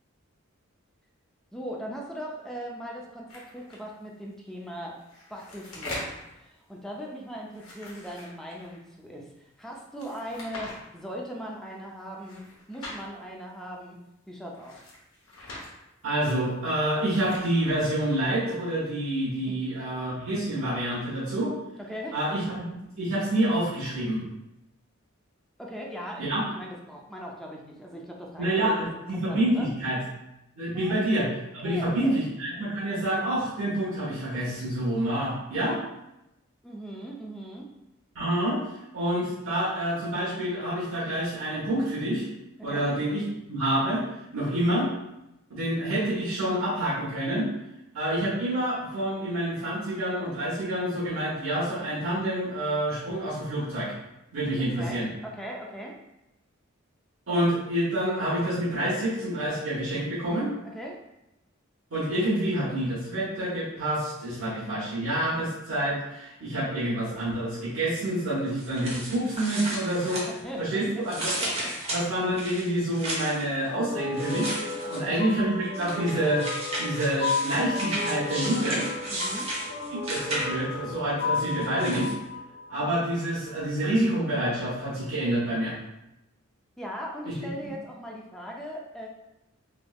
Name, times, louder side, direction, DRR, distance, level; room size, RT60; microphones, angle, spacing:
voice 1, 1.5-5.0 5.3-12.4 12.7-14.0 14.3-14.8 19.5-19.6 21.8-22.2 25.6-29.7 30.7-31.0 31.6-32.2 36.6-37.7 42.6-42.9 54.8-56.0 60.7-61.0 70.4-70.6 71.4-71.7 75.0-75.2 79.1-79.5 86.8-89.1, equal, ahead, -2 dB, 0.3 m, -39 dB
sound 1, 3.3-3.8 4.9-6.3 7.5-8.8 10.0-10.8 12.2-13.0 14.5-15.7 16.8-17.9, left 1 dB, 70° left, 0.9 m, -42 dB
voice 2, 16.0-21.5 22.1-22.7 23.0-24.2 26.2-26.4 28.4-30.0 30.5-31.3 31.5-35.8 38.1-38.6 38.9-42.3 42.6-43.2 43.5-44.0 44.3-44.9 45.5-47.5 47.9-53.9 54.3-55.1 57.3-60.5 61.9-70.3 70.6-71.3 71.9-76.4 76.8-78.9 79.9-82.1 82.7-85.7 87.2-87.3, right 1 dB, 70° right, -10 dB, 1.1 m, -27 dB
sound 2, 68.6-70.7 71.0-73.4 74.1-75.2 75.7-80.7 81.4-82.1, right 1 dB, 30° right, 1.0 m, -34 dB
sound 3, 73.7-83.0, left 4 dB, 40° left, 0.7 m, -33 dB
3.3 x 3.1 x 2.3 m, 0.89 s
head